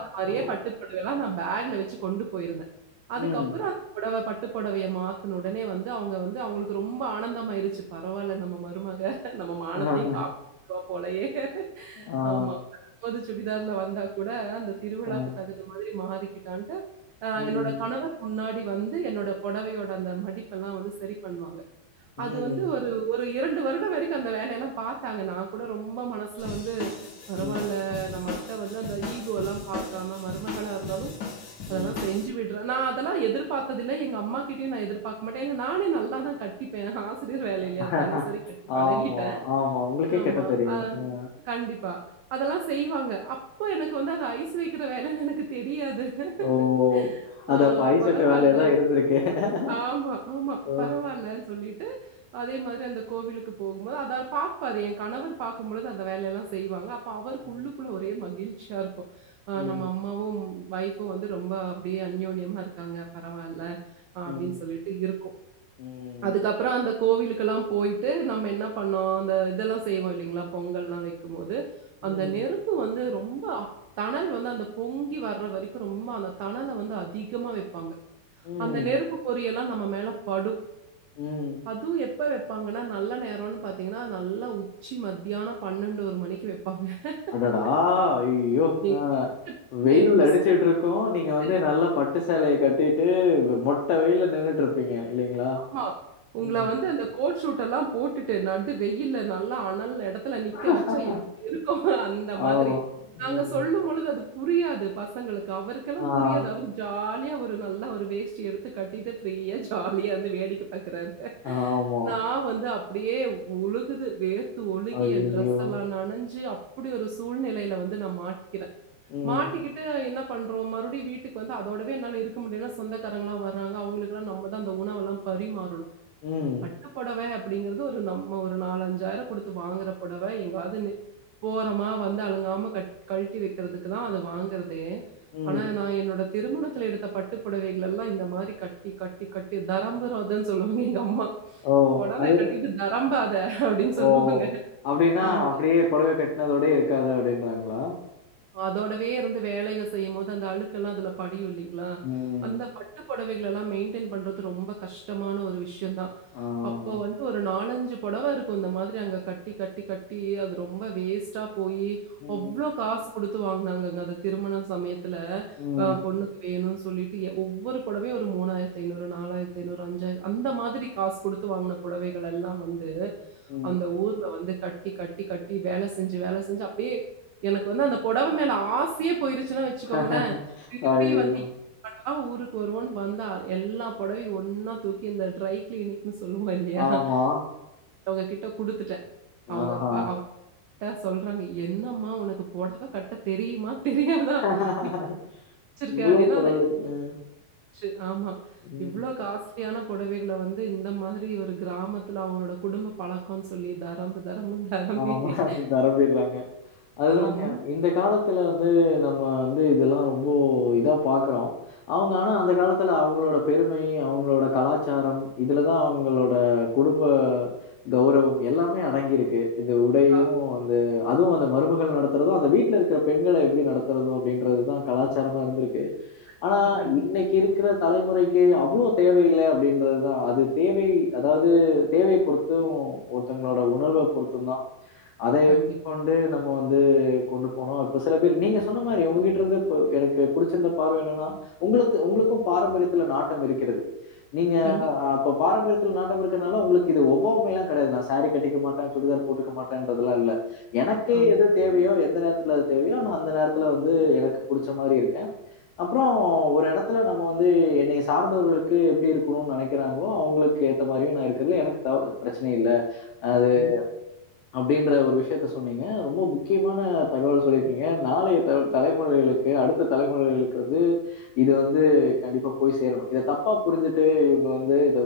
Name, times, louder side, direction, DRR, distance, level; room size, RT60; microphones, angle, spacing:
voice 1, 0.0-2.6 3.1-10.3 10.7-12.6 13.0-16.8 17.2-21.6 22.2-26.9 27.3-31.1 31.7-38.4 38.7-39.4 40.1-41.1 41.5-42.0 42.3-46.5 46.9-47.2 47.5-48.8 49.7-52.0 52.3-58.9 59.2-63.8 64.2-65.3 66.2-71.7 72.0-73.7 74.0-78.0 78.6-80.6 81.7-87.2 88.8-89.0 89.5-89.6 89.8-90.3 91.4-91.5 95.5-95.9 96.3-101.1 101.4-102.8 103.2-118.7 119.2-125.8 126.6-130.9 131.4-135.0 135.5-141.7 142.0-144.5 145.2-145.6 148.5-156.1 156.6-173.1 173.6-174.7 175.0-177.0 177.4-180.4 180.7-181.4 181.8-187.1 188.1-189.0 189.5-190.2 190.8-194.4 194.8-194.9 195.8-196.5 197.7-198.4 198.8-205.6 207.2-207.6 220.1-220.3 226.8-226.9 235.5-235.7 244.6-244.9 251.1-251.4 263.6-263.7, right 7 dB, 85° right, 3 dB, 2.0 m, -30 dB
voice 2, 3.2-3.6 9.8-10.2 12.1-12.5 15.0-15.3 17.4-17.7 22.2-22.6 27.4-27.6 31.7-32.0 37.8-38.2 38.7-41.3 46.4-49.8 50.7-50.9 59.6-59.9 64.3-64.6 65.8-66.3 72.0-72.4 78.5-78.9 81.2-81.6 87.3-89.3 89.7-95.6 96.4-96.5 100.5-101.2 102.4-102.8 103.2-103.6 106.0-106.4 111.5-112.1 114.9-115.8 119.1-119.4 126.2-126.7 135.3-135.6 141.7-142.5 144.0-144.5 144.9-148.0 152.0-152.6 156.4-157.0 162.2-162.4 165.6-165.9 173.5-173.8 179.9-180.4 180.8-181.4 186.8-187.4 189.5-190.1 194.4-195.1 195.9-197.2 198.7-199.0 205.0-206.4 207.0-211.5 211.9-217.5 217.9-225.9 226.4-234.6 235.2-235.6 235.9-241.3 241.6-243.8 244.3-255.3 255.8-263.8 264.5-275.0, left 4 dB, 85° left, 0 dB, 1.9 m, -23 dB
sound 1, 26.4-32.3, left 4 dB, 55° left, 2.8 m, -36 dB
7.7 x 3.2 x 5.5 m, 0.89 s
omnidirectional pair, 4.9 m